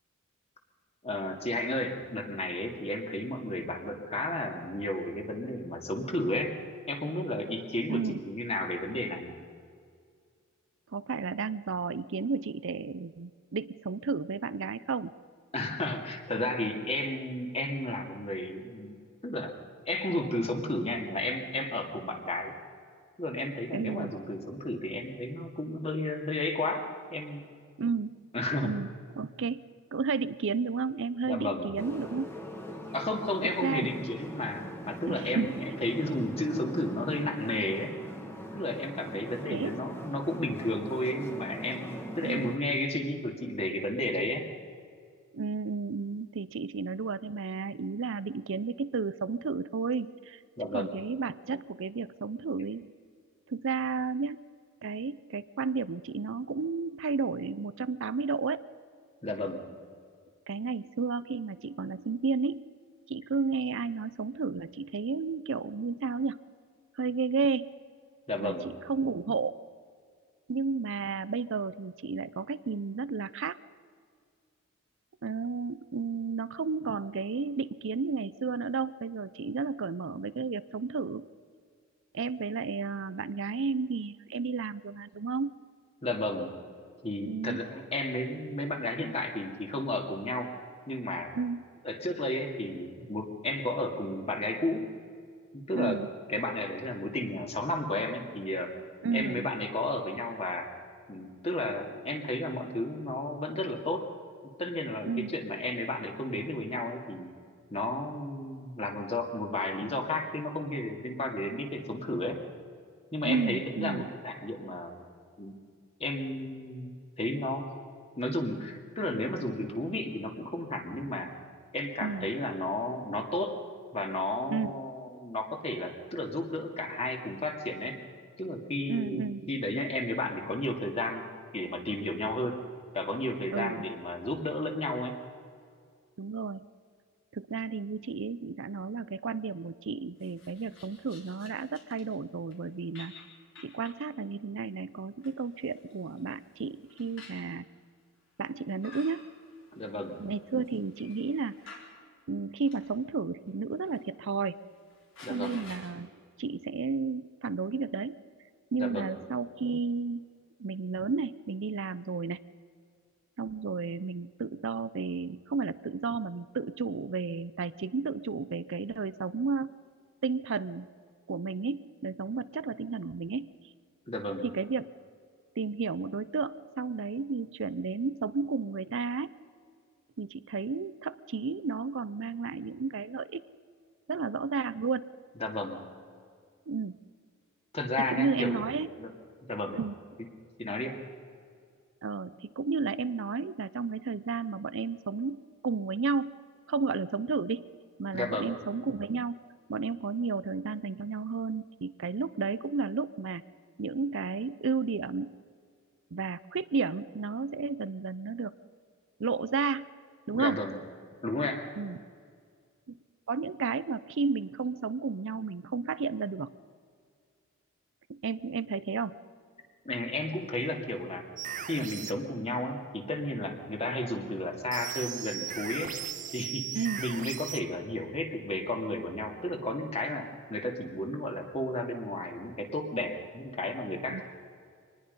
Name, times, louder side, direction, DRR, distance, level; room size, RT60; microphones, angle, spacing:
voice 1, 1.0-6.5 6.9-9.3 15.5-18.9 19.2-19.5 19.9-22.5 23.2-26.8 27.1-27.5 28.3-28.8 31.3-31.7 32.9-37.9 38.5-44.5 50.6-50.9 59.2-59.6 68.3-68.7 86.0-86.5 87.0-90.5 90.9-91.3 91.8-94.8 95.5-96.0 96.3-98.7 99.1-100.7 101.1-104.1 104.6-107.3 107.7-112.4 113.1-115.0 115.4-115.5 116.0-117.7 118.2-121.3 121.7-123.6 123.9-128.0 128.4-132.6 132.9-135.2 149.8-150.2 155.2-155.6 158.8-159.1 174.1-174.4 185.4-185.8 187.7-188.6 189.0-189.1 189.5-189.8 190.6-191.0 198.1-198.5 210.3-210.8 211.2-211.6 219.8-221.3 221.7-225.9 226.3-230.2 230.5-234.2, left 1 dB, 30° left, 3 dB, 2.3 m, -33 dB
voice 2, 10.9-15.1 23.7-24.2 27.8-28.1 28.6-28.9 29.2-32.3 33.4-33.9 35.1-35.5 39.5-39.8 42.2-42.5 45.3-50.4 50.7-52.9 53.5-54.4 54.8-58.6 60.5-62.7 63.1-66.4 67.0-67.7 68.4-69.5 70.5-73.6 75.2-81.2 82.1-85.5 87.2-87.6 91.3-91.6 95.7-96.1 99.0-99.5 105.1-105.3 113.2-114.1 122.0-122.3 124.5-124.7 128.9-129.5 133.5-133.9 136.2-136.6 137.3-143.1 143.6-147.7 148.4-149.2 150.2-151.6 152.3-154.6 155.3-158.2 158.7-160.2 160.6-162.4 163.4-169.7 170.2-170.9 171.3-173.5 174.4-174.9 175.6-179.3 180.2-183.4 184.1-185.1 186.7-187.0 188.1-188.9 189.7-189.9 192.0-196.4 196.7-197.6 198.0-199.4 199.7-203.4 203.8-205.4 206.1-208.5 209.2-209.9 210.3-210.6 211.8-212.0 213.3-216.5 218.1-219.2 226.7-227.0 234.1-234.2, right 5 dB, 60° right, 16 dB, 0.5 m, -32 dB
sound 1, 31.7-42.6, equal, 10° left, 1.8 m, -41 dB
sound 2, 140.2-142.1 142.5-142.6 142.9-144.1 144.9-147.5 148.4-151.9 152.6-152.9 153.5-154.1 154.3-154.4 154.8-155.9, left 4 dB, 65° left, 4.3 m, -52 dB
sound 3, 221.4-222.1 224.7-227.6, right 10 dB, 40° right, 0.9 m, -37 dB
24.5 x 20.0 x 5.4 m, 2.1 s
head